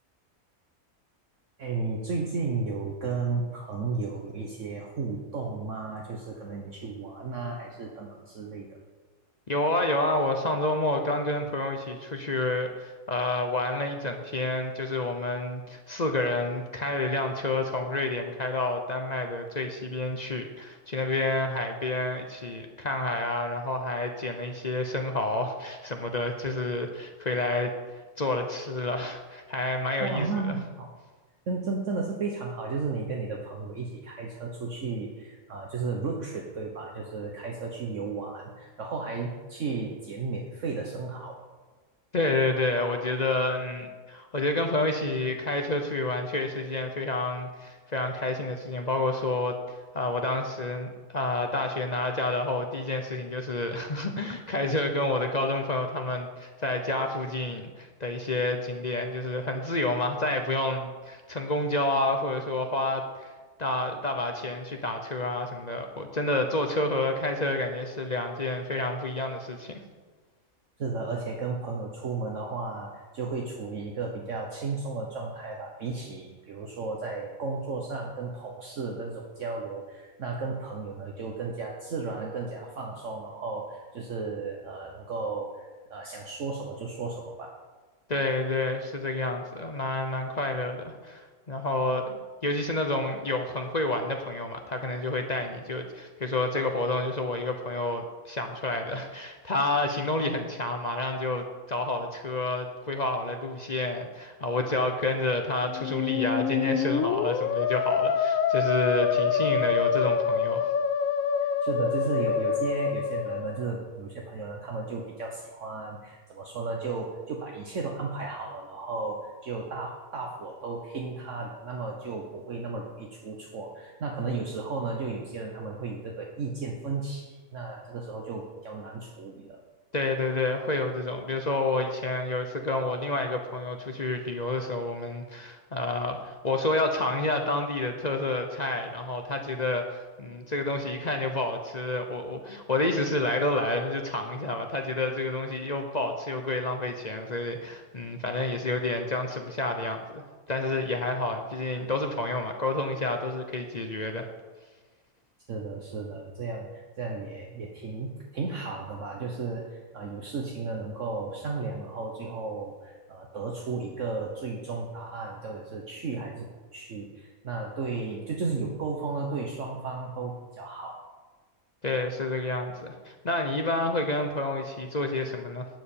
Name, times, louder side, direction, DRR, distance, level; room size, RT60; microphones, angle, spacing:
voice 1, 1.6-8.8 30.0-30.9 31.5-41.4 70.8-87.6 111.4-129.6 155.5-171.0, right 4 dB, 60° right, 0 dB, 1.4 m, -34 dB
voice 2, 9.5-27.7 28.2-30.5 42.1-63.3 63.6-69.8 88.1-92.1 92.4-110.7 129.9-154.3 171.8-175.7, left 2 dB, 35° left, 4 dB, 0.8 m, -29 dB
Musical instrument, 105.7-113.8, left 7 dB, 75° left, 1.1 m, -26 dB
12.0 x 5.0 x 8.6 m, 1.3 s
omnidirectional pair, 1.5 m